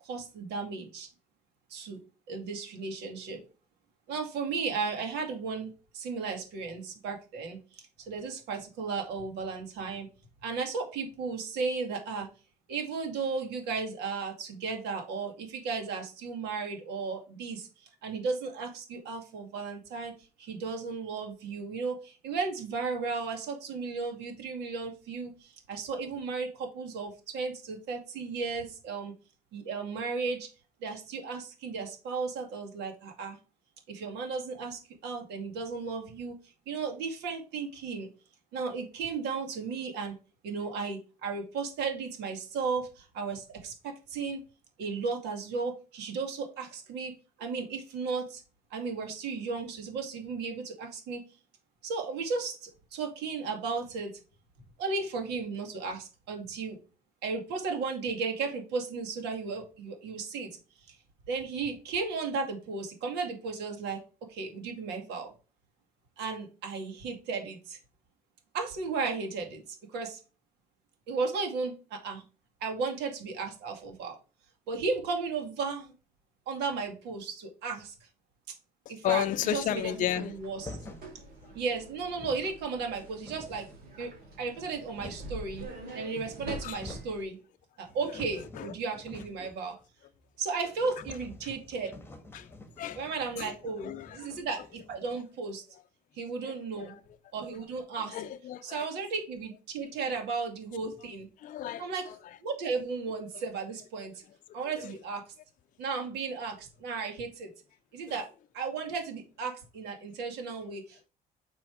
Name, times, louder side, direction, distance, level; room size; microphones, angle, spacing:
voice 1, 0.0-1.1 1.7-2.0 2.3-3.4 4.1-5.7 5.9-10.1 10.4-12.3 12.7-20.1 20.4-29.1 29.5-30.5 30.8-33.4 33.9-36.3 36.7-38.1 38.5-40.1 40.4-44.4 44.8-47.1 47.4-48.4 48.7-51.2 51.8-54.1 54.8-56.8 57.2-60.5 60.9-61.0 61.3-64.0 64.3-65.3 66.2-67.8 68.5-70.2 71.1-72.2 72.6-74.2 74.7-75.9 76.5-78.1 78.9-79.2 79.5-80.8 81.5-83.7 84.0-84.1 84.4-85.7 85.9-87.4 87.8-89.7 90.4-91.9 93.0-95.6 96.1-97.0 97.3-98.2 98.6-101.3 101.8-102.1 102.4-104.1 104.5-105.2 105.8-107.5 107.9-108.3 108.5-111.1, right 4 dB, 80° right, 2.3 m, -35 dB
voice 2, 78.9-80.3 85.9-86.0 86.6-86.8 88.1-88.2 88.5-88.7 89.4-89.5 90.8-90.9 92.3-93.0 93.4-94.3 94.6-94.7 96.4-97.0 98.0-98.9 101.4-102.4 103.3-103.4 104.5-104.9 108.1-108.2, left 11 dB, 50° left, 0.5 m, -35 dB
sound 1, 79.1-87.2, right 2 dB, 60° right, 3.7 m, -46 dB
sound 2, 80.6-81.1 81.8-81.9 82.0-82.6 83.0-83.8 84.5-85.5 86.2-86.3 86.6-87.2 87.6-89.5 89.8-89.9 90.2-90.3 90.7-95.2, left 2 dB, 15° left, 1.4 m, -48 dB
6.1 x 4.7 x 4.7 m
cardioid pair, 110°, 17 cm